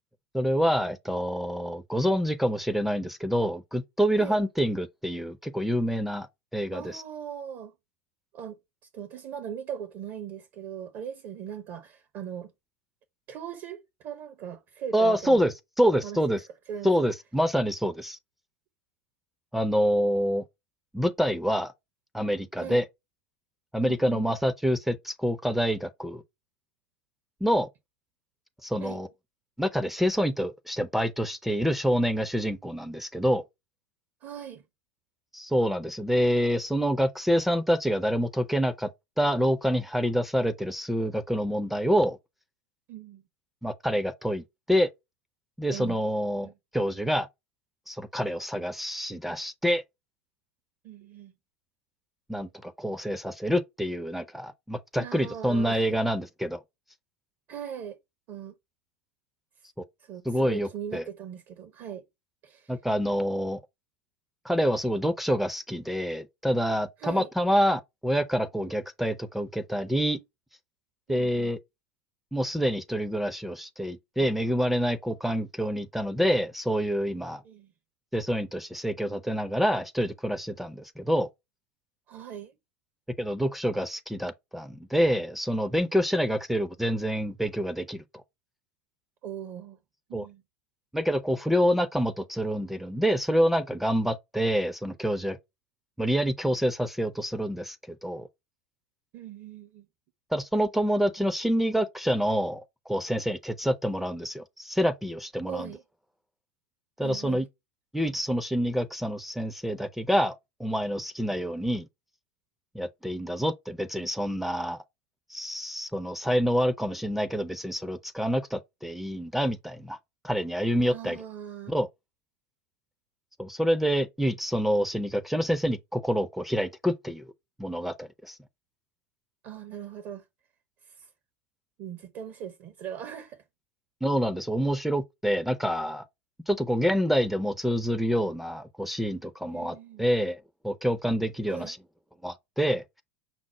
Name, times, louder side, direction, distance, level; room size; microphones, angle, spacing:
voice 1, 0.3-6.3 6.5-7.0 14.9-16.4 16.8-18.2 19.5-20.4 20.9-21.7 22.1-22.8 23.7-26.2 27.4-27.7 28.6-29.1 29.6-33.4 35.3-38.9 39.2-42.2 43.6-44.9 45.6-47.3 47.9-49.8 52.3-56.6 60.3-61.0 62.7-63.6 64.4-70.2 71.1-71.6 72.3-77.4 78.1-81.3 83.2-88.0 90.1-90.3 90.9-95.4 96.0-97.8 98.0-98.3 100.3-102.6 102.9-105.7 107.0-107.5 107.9-111.9 112.7-114.8 115.3-120.0 120.2-121.2 121.7-121.9 123.4-127.2 127.6-128.4 134.0-136.0 136.5-141.8 142.2-143.0, equal, ahead, 0.5 m, -27 dB
voice 2, 6.7-7.7 8.3-8.6 8.9-12.5 13.3-15.5 16.0-16.4 16.7-17.1 22.6-22.8 23.8-24.2 28.8-29.0 34.2-34.6 42.9-43.2 45.7-46.0 46.4-46.5 50.8-51.3 54.9-55.9 57.5-58.0 58.3-58.5 60.0-62.1 62.4-62.7 67.0-67.3 71.1-71.5 77.4-77.7 82.1-82.5 89.2-89.8 90.1-90.4 99.1-99.9 105.5-105.8 107.0-107.4 120.9-121.7 129.4-130.2 130.9-131.1 131.8-133.4 139.5-140.0 141.5-141.8, right 8 dB, 45° right, 0.8 m, -39 dB
5.9 x 2.0 x 4.2 m
figure-of-eight pair, 80°, 7 cm